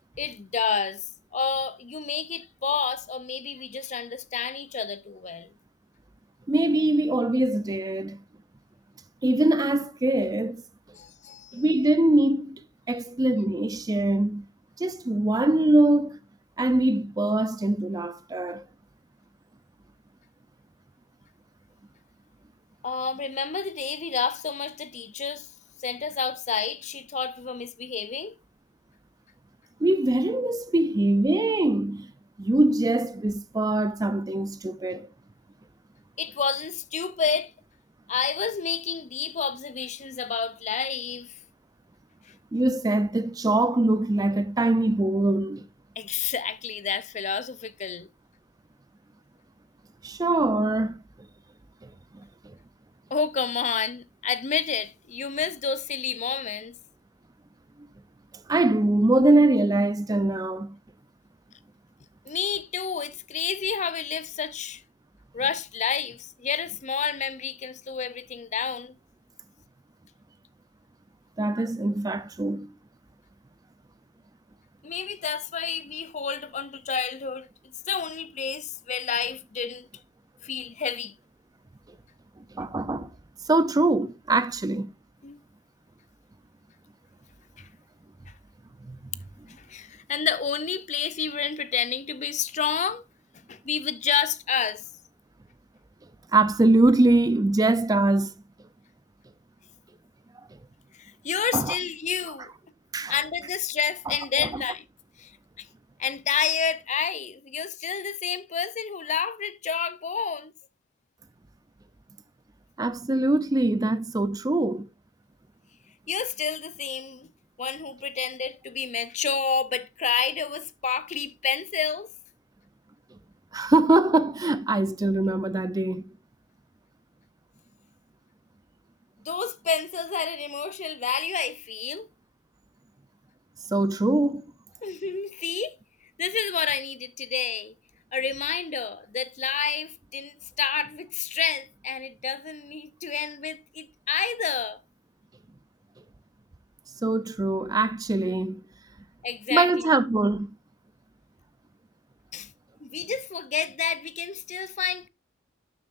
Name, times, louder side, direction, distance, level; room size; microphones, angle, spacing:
voice 1, 0.2-1.0 1.3-5.5 11.0-11.6 22.8-25.5 25.8-28.3 36.2-37.5 38.1-41.3 46.0-48.1 53.1-56.7 62.3-64.8 65.3-68.9 74.8-77.5 77.9-79.9 80.4-81.1 85.2-85.4 87.6-87.7 89.7-93.0 93.5-94.8 101.0-102.5 103.1-104.8 105.2-105.3 105.6-105.7 106.0-110.5 116.1-117.3 117.6-122.1 129.3-132.1 134.8-135.7 136.2-137.7 138.1-144.8 149.2-149.7 152.3-152.5 152.8-155.1, left 6 dB, 35° left, 0.5 m, -29 dB
voice 2, 6.5-8.2 9.2-10.6 11.5-12.6 12.9-14.5 14.8-16.2 16.6-18.6 29.8-32.1 32.4-35.1 42.5-45.7 50.0-51.0 58.5-60.7 71.4-72.7 82.5-83.1 83.5-84.9 88.9-89.0 96.3-98.3 101.5-101.8 102.9-103.1 104.1-104.2 104.4-104.6 112.8-114.9 123.5-126.1 133.7-134.4 147.0-148.6 149.5-150.5, right 2 dB, 20° right, 0.4 m, -23 dB
12.0 x 6.8 x 2.5 m
head